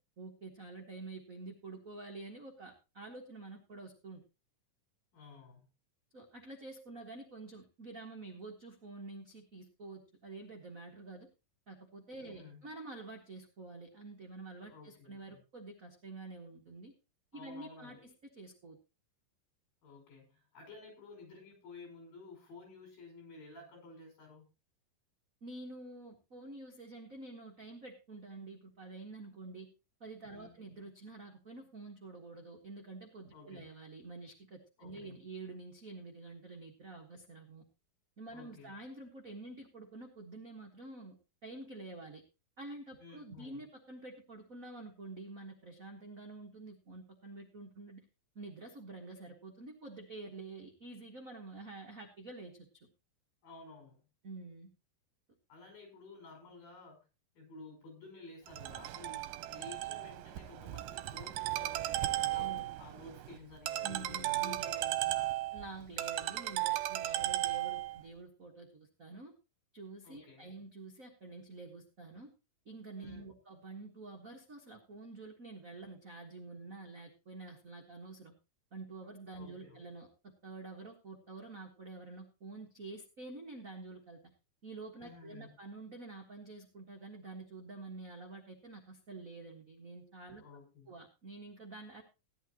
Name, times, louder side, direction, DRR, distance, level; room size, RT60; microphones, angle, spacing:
voice 1, 0.2-4.2 6.1-11.3 11.7-16.9 17.3-18.8 25.4-29.7 30.0-37.6 38.2-42.2 42.6-48.0 48.3-52.7 54.2-54.7 62.3-62.7 63.8-64.7 65.5-69.3 69.7-72.3 72.6-78.3 78.7-84.2 84.6-90.4 90.9-92.0, right 3 dB, 50° right, 0 dB, 1.0 m, -48 dB
voice 2, 5.1-5.7 12.2-12.7 14.7-15.4 17.3-18.1 19.8-24.5 30.3-30.6 33.3-33.7 34.8-35.2 38.3-38.8 43.0-43.7 53.4-54.1 55.5-57.0 57.4-62.5 62.8-65.4 70.0-70.5 73.0-73.3 79.3-79.8 85.0-85.5 90.4-91.0, left 3 dB, 75° left, 2 dB, 7.2 m, -53 dB
Ringtone, 58.5-68.0, right 15 dB, 75° right, 2.2 m, -36 dB
16.5 x 11.0 x 2.9 m, 0.29 s
omnidirectional pair, 4.0 m